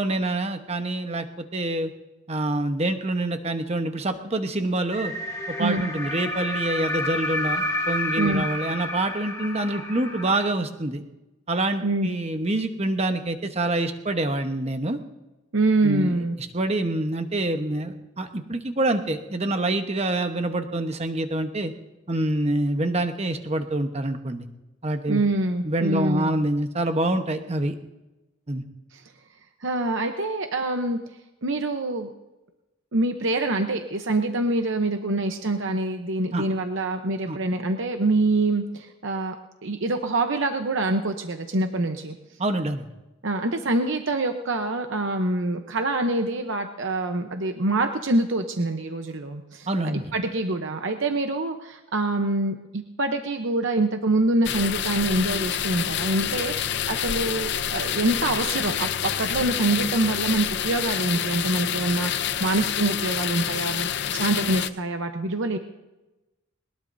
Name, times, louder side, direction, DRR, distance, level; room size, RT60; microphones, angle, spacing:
voice 1, 0.0-1.9 2.3-5.1 5.6-11.0 11.5-15.0 15.8-21.7 22.1-24.5 24.8-25.2 25.6-27.7 28.5-28.6 36.3-36.5 37.3-37.4 42.4-42.9 49.7-50.1, right 2 dB, 30° right, 7 dB, 1.1 m, -26 dB
sound 1, 4.9-10.5, left 1 dB, 15° left, 1.4 m, -30 dB
voice 2, 15.5-16.4 25.1-26.3 28.9-29.0 29.6-31.0 31.4-32.1 32.9-39.4 39.6-42.2 43.2-65.6, right 2 dB, 60° right, 6 dB, 0.8 m, -25 dB
sound 2, 54.4-64.7, left 9 dB, 55° left, 0.6 m, -27 dB
21.0 x 20.0 x 2.7 m, 1.0 s
head